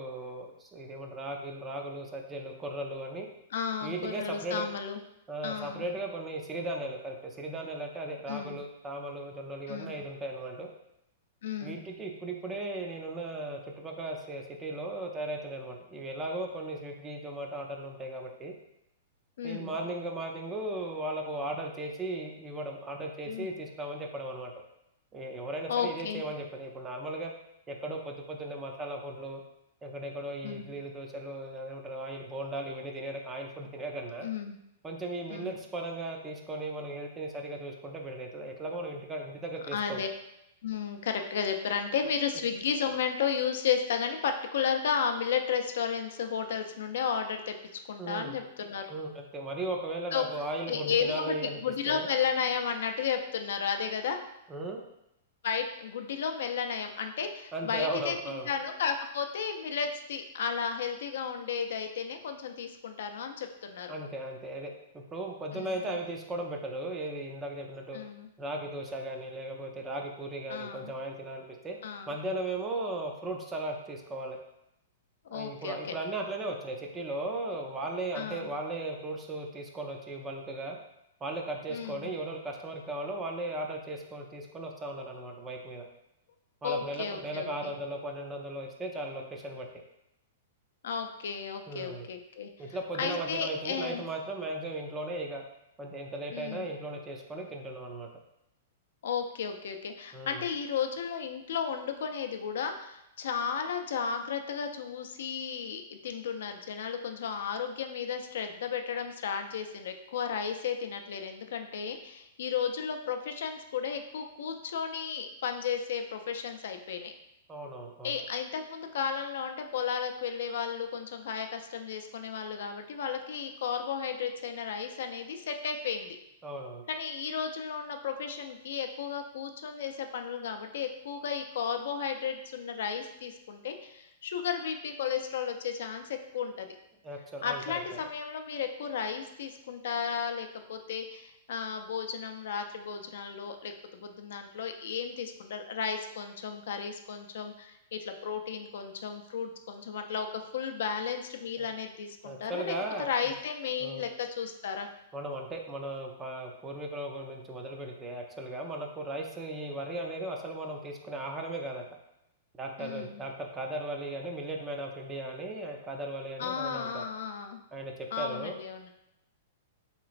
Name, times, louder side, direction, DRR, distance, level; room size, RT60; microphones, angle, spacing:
voice 1, 0.0-3.3 3.8-4.7 5.3-10.7 11.6-18.5 19.4-24.5 25.1-27.3 27.7-29.4 29.8-34.3 34.8-40.0 48.0-48.4 48.9-52.1 54.5-54.8 57.5-58.5 63.9-68.0 68.4-71.8 72.1-74.4 75.3-80.8 81.2-85.9 86.6-89.7 91.7-92.1 92.6-95.4 95.8-98.1 100.1-100.5 117.5-118.2 126.4-126.8 137.0-138.0 151.6-151.7 152.2-153.3 153.8-154.0 155.1-161.9 162.6-167.1 167.7-168.5, right 1 dB, 15° right, 1 dB, 0.4 m, -37 dB
voice 2, 3.5-5.0 5.4-5.8 8.3-8.6 9.7-9.9 11.4-11.8 19.4-19.7 23.3-23.5 25.7-26.2 30.4-30.7 34.2-34.6 35.3-35.5 39.7-40.1 40.6-47.6 47.9-48.9 50.1-50.3 50.7-54.2 55.4-63.9 65.5-65.8 67.9-68.3 70.5-70.9 71.8-72.1 75.3-75.8 78.1-78.5 81.7-82.1 86.6-87.7 90.8-94.0 96.3-96.6 99.0-117.1 118.0-126.2 126.9-136.7 137.4-154.9 162.8-163.2 166.4-167.6 168.1-168.9, left 7 dB, 75° left, 6 dB, 0.3 m, -33 dB
3.2 x 2.9 x 2.4 m, 0.83 s
hypercardioid pair, 155°, 0 cm